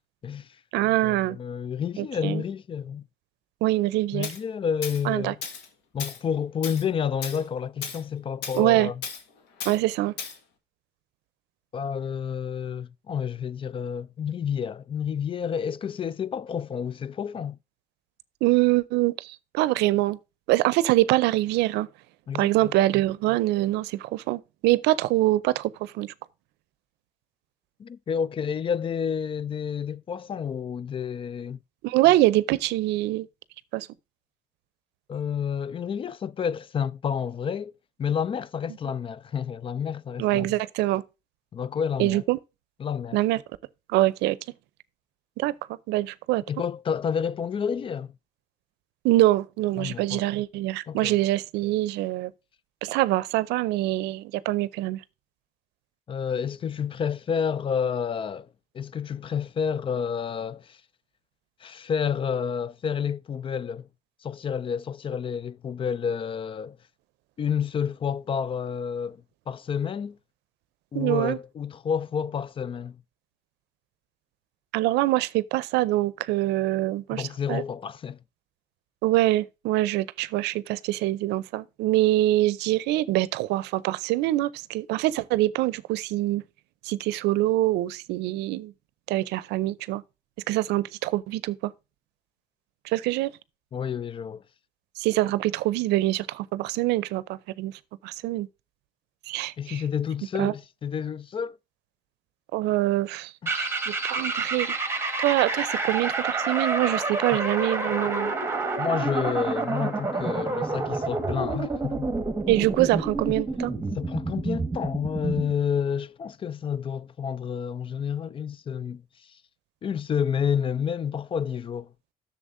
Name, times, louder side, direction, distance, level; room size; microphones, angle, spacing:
voice 1, 0.2-0.6 1.0-3.1 4.1-5.4 5.9-9.0 11.7-17.6 22.3-22.7 27.8-31.6 35.1-37.7 38.0-40.5 41.5-42.2 42.8-43.2 46.5-48.2 49.8-50.3 50.9-51.2 56.1-58.5 58.7-60.8 61.6-63.9 64.2-66.8 67.4-70.2 70.9-73.0 77.1-78.2 93.7-94.4 99.6-101.6 103.4-103.5 108.8-112.1 114.0-119.4 119.8-121.9, left 7 dB, 30° left, 0.4 m, -30 dB
voice 2, 0.7-1.4 2.0-2.4 3.6-4.3 5.1-5.3 8.5-8.9 9.7-10.1 18.4-20.2 20.5-21.9 22.3-26.1 31.8-33.3 33.7-33.9 40.2-41.0 42.0-42.4 43.1-43.4 43.9-44.4 45.4-45.5 45.9-46.4 49.0-52.3 52.8-55.0 70.9-71.4 74.7-77.6 79.0-86.4 86.8-88.7 89.1-90.0 90.5-91.7 92.8-93.3 95.0-97.7 98.0-98.5 99.3-99.8 100.4-100.5 102.5-104.7 105.2-108.3 112.5-113.7, right 17 dB, 90° right, 0.6 m, -24 dB
Tools, 4.2-4.4 4.8-5.0 5.4-5.7 6.0-6.2 6.6-6.9 7.2-7.4 7.8-8.0 8.4-8.6 9.0-9.2 9.6-9.8 10.2-10.4, left 6 dB, 85° left, 1.7 m, -35 dB
sound 1, 103.5-115.5, right 3 dB, 15° right, 1.6 m, -29 dB
11.0 x 6.9 x 2.6 m
cardioid pair, 110°, 17 cm